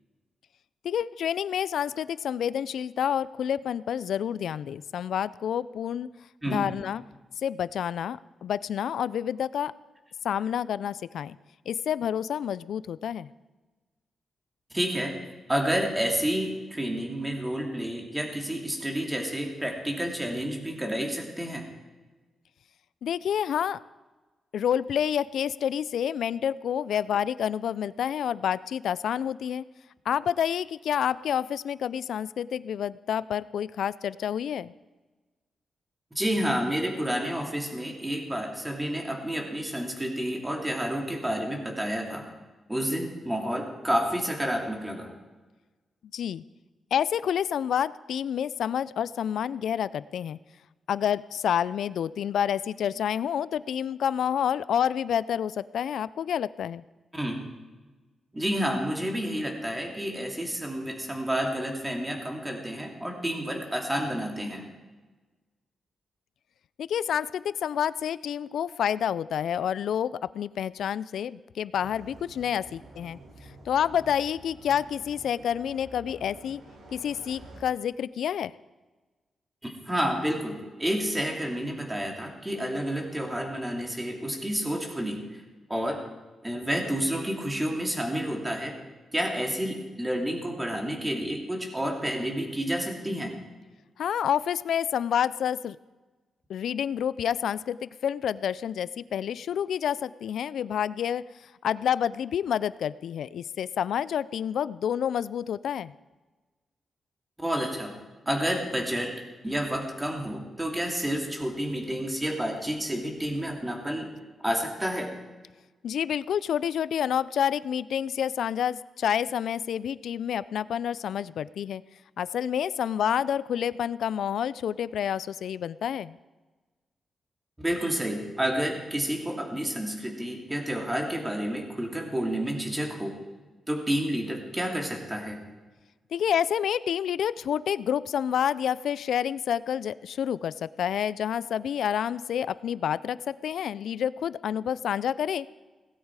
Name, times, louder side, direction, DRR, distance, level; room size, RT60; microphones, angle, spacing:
voice 1, 0.8-6.1 6.5-7.0 7.4-9.7 10.2-11.4 11.7-13.3 23.0-23.8 24.5-29.6 30.1-34.7 46.1-46.4 46.9-50.4 50.9-56.8 66.8-73.2 73.7-76.6 76.9-78.5 94.0-95.8 96.5-105.9 115.8-121.8 122.2-126.2 136.1-145.5, left 9 dB, 80° left, 18 dB, 0.4 m, -28 dB
voice 2, 14.7-15.1 15.5-21.6 36.1-42.3 42.7-45.1 57.1-57.4 58.3-64.6 79.6-85.2 85.7-86.0 86.4-88.7 89.1-93.3 107.4-107.9 108.3-114.1 114.4-115.1 127.6-133.2 133.7-135.4, equal, 10° right, 1 dB, 2.9 m, -30 dB
sound 1, 71.7-77.6, right 1 dB, 85° right, 4.8 m, -49 dB
18.0 x 16.0 x 4.8 m, 1.2 s
wide cardioid pair, 125°, 0 cm